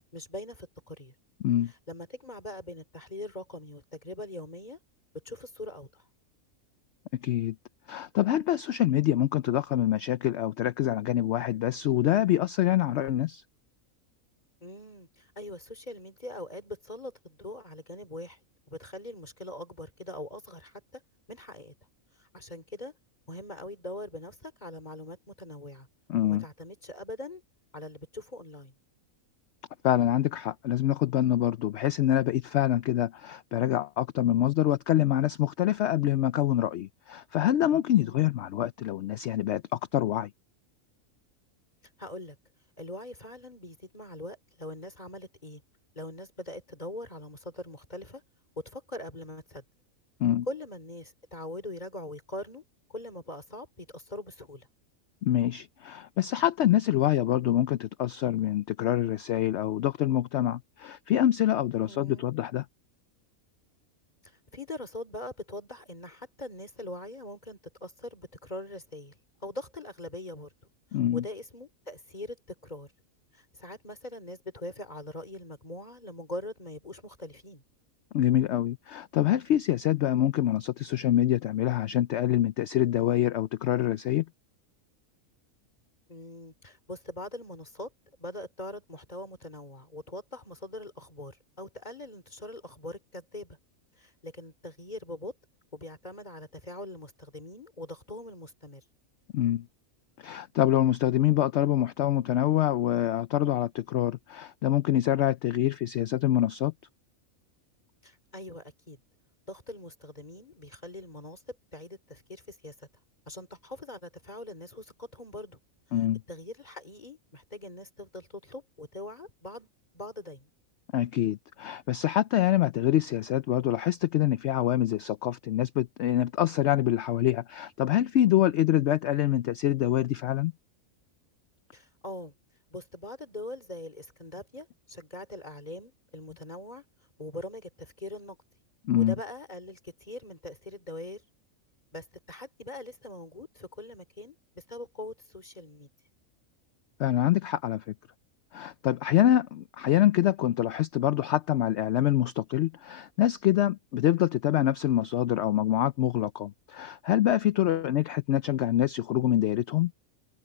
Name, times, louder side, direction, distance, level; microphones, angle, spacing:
voice 1, 0.1-1.1 1.9-4.8 5.2-6.0 14.6-18.4 18.7-21.0 21.3-21.7 22.2-22.9 23.3-25.9 26.2-27.4 27.7-28.7 38.0-38.4 42.0-42.4 42.8-45.6 45.9-48.2 48.6-49.6 50.5-52.6 52.9-54.7 61.8-62.3 64.5-69.1 69.4-70.5 71.1-72.4 72.6-72.9 73.3-77.6 86.1-87.9 88.2-93.6 94.0-95.3 95.7-98.8 108.0-109.0 109.5-112.9 113.3-115.6 116.3-119.7 119.9-120.5 131.7-132.3 132.7-136.8 137.2-138.4 139.0-141.2 141.9-145.9 157.5-157.9, left 1 dB, 30° left, 3.1 m, -42 dB
voice 2, 7.2-7.6 7.9-13.4 26.1-26.4 29.8-40.3 50.2-50.5 55.2-62.6 70.9-71.2 78.1-84.3 99.3-99.7 100.2-106.7 115.9-116.2 120.9-130.5 138.8-139.2 147.0-147.9 148.5-159.9, left 12 dB, 65° left, 0.7 m, -25 dB
omnidirectional pair, 1.4 m